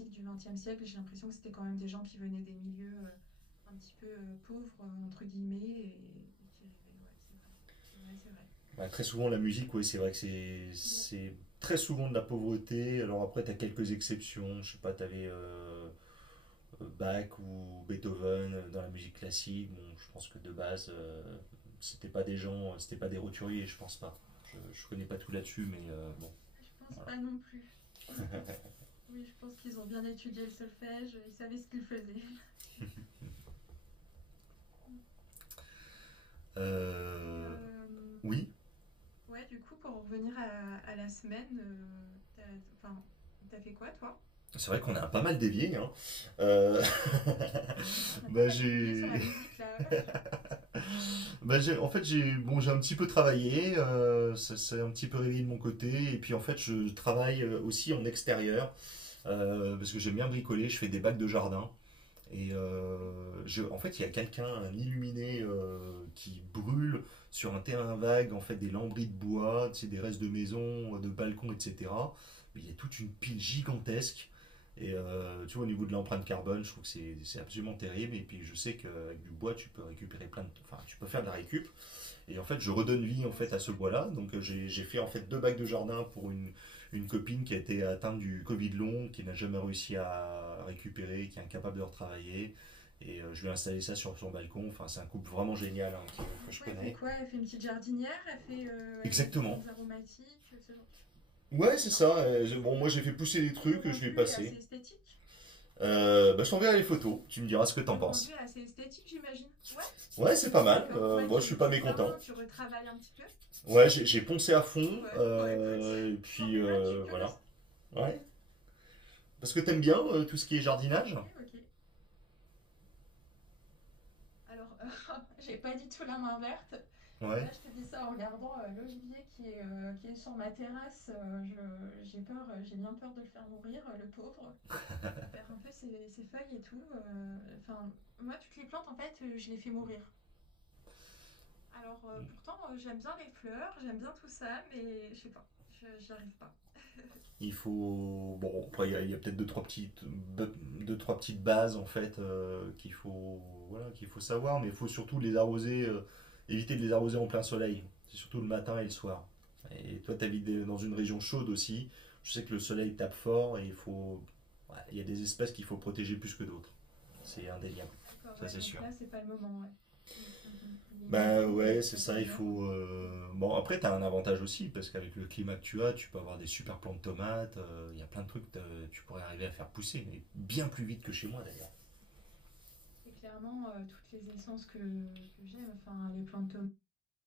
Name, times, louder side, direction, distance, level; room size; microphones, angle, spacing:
voice 1, 0.0-3.2 3.7-7.5 7.9-8.5 10.8-11.1 26.5-27.7 28.1-28.5 29.1-32.5 32.8-33.1 34.9-35.0 37.2-38.2 39.3-43.1 43.4-44.2 47.9-50.2 63.0-63.1 73.6-73.7 83.3-83.8 96.4-100.8 101.8-102.0 102.7-102.9 103.6-105.2 107.9-109.9 110.7-113.3 114.9-117.3 121.3-121.7 124.5-134.6 135.2-140.1 141.7-145.4 145.7-147.2 160.9-161.0 168.0-169.7 170.1-172.6 173.0-173.1 183.0-186.7, left 2 dB, 50° left, 1.0 m, -45 dB
voice 2, 8.8-16.4 16.8-21.4 21.8-24.2 24.4-26.3 27.0-27.1 28.0-28.6 32.7-32.9 33.2-33.3 35.6-36.2 36.6-37.6 38.2-38.5 44.5-49.5 49.9-50.0 50.3-62.0 62.3-96.9 99.0-99.6 101.5-104.5 105.3-108.3 109.6-109.9 110.2-112.2 113.7-117.4 117.9-118.3 118.9-121.3 127.2-127.5 134.7-135.3 141.0-141.3 142.2-142.3 147.4-159.2 159.7-164.2 164.7-166.6 167.1-168.8 170.1-170.5 171.1-181.7, right 2 dB, 15° right, 0.5 m, -35 dB
2.6 x 2.3 x 2.3 m
cardioid pair, 90°, 30 cm